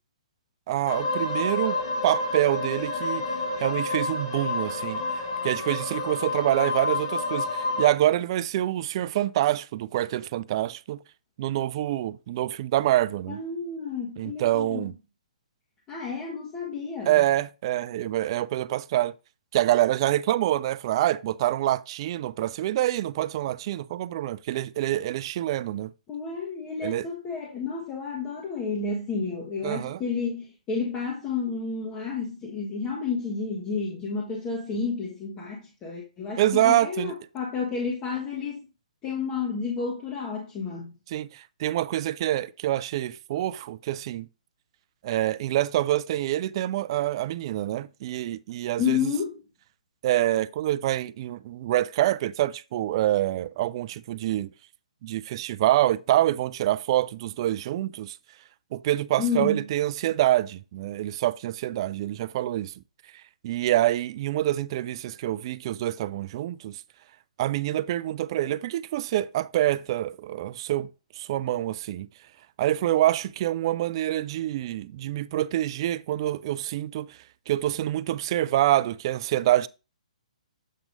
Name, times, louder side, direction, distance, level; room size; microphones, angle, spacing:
voice 1, 0.7-1.8 2.0-3.2 3.6-5.0 5.4-11.0 11.4-13.4 14.2-14.9 17.1-19.1 19.5-25.9 26.8-27.0 29.6-30.0 36.4-37.1 41.1-44.3 45.0-49.0 50.0-54.5 55.0-58.2 58.7-62.7 63.4-66.8 67.4-70.9 71.2-72.1 72.6-77.2 77.5-79.7, right 14 dB, 40° right, 0.3 m, -26 dB
sound 1, 0.9-7.9, left 3 dB, 50° left, 1.5 m, -29 dB
voice 2, 13.3-14.9 15.9-17.2 26.1-38.6 39.0-40.9 48.8-49.4 59.2-59.7, left 5 dB, 25° left, 1.2 m, -31 dB
7.4 x 3.0 x 5.2 m
hypercardioid pair, 140°, 4 cm